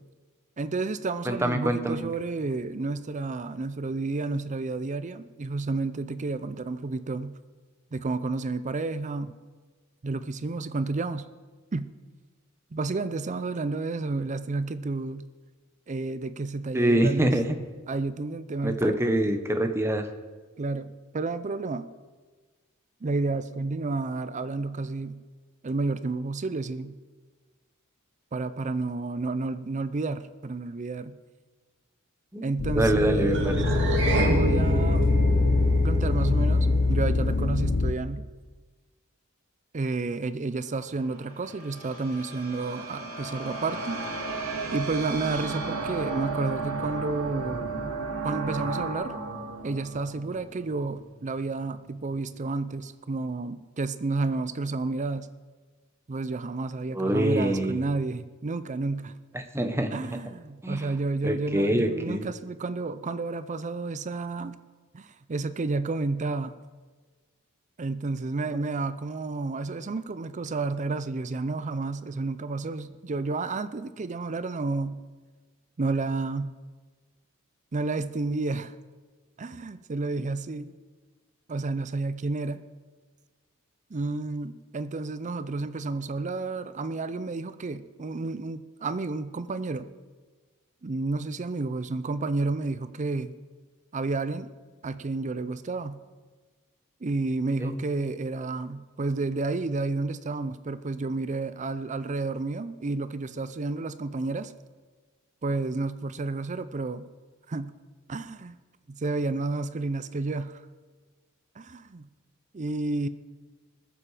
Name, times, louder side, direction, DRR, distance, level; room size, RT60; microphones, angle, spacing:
voice 1, 0.6-7.3 7.9-9.3 10.0-11.3 11.7-11.9 12.7-15.3 15.9-17.3 17.9-18.9 20.6-21.9 23.0-25.2 25.6-27.0 28.3-31.2 32.4-33.7 34.2-35.1 35.8-38.2 39.7-44.0 44.7-47.9 48.2-49.1 49.6-55.3 56.1-59.1 59.9-64.6 64.9-66.5 67.8-75.0 75.8-76.5 77.7-78.7 79.4-80.7 81.5-82.6 83.9-89.9 90.8-93.3 93.9-94.5 94.8-96.0 97.0-104.5 105.4-107.1 107.5-107.7 108.1-108.6 108.9-110.6 111.6-112.1 112.5-113.1, right 3 dB, 35° right, 13 dB, 0.5 m, -31 dB
voice 2, 1.3-2.1 16.7-17.5 18.6-20.1 32.3-32.5 32.7-33.6 56.9-57.8 59.3-60.0 60.6-60.9 61.2-62.3 97.6-97.8, right 1 dB, 10° right, 6 dB, 1.0 m, -25 dB
sound 1, 32.6-37.9, left 3 dB, 65° left, 0.7 m, -24 dB
Horror piano strings glissando up high strings, 33.3-37.9, right 1 dB, 55° right, 2.2 m, -29 dB
sound 2, 40.7-51.0, right 3 dB, 80° right, 3.0 m, -34 dB
20.5 x 7.6 x 4.9 m, 1.3 s
head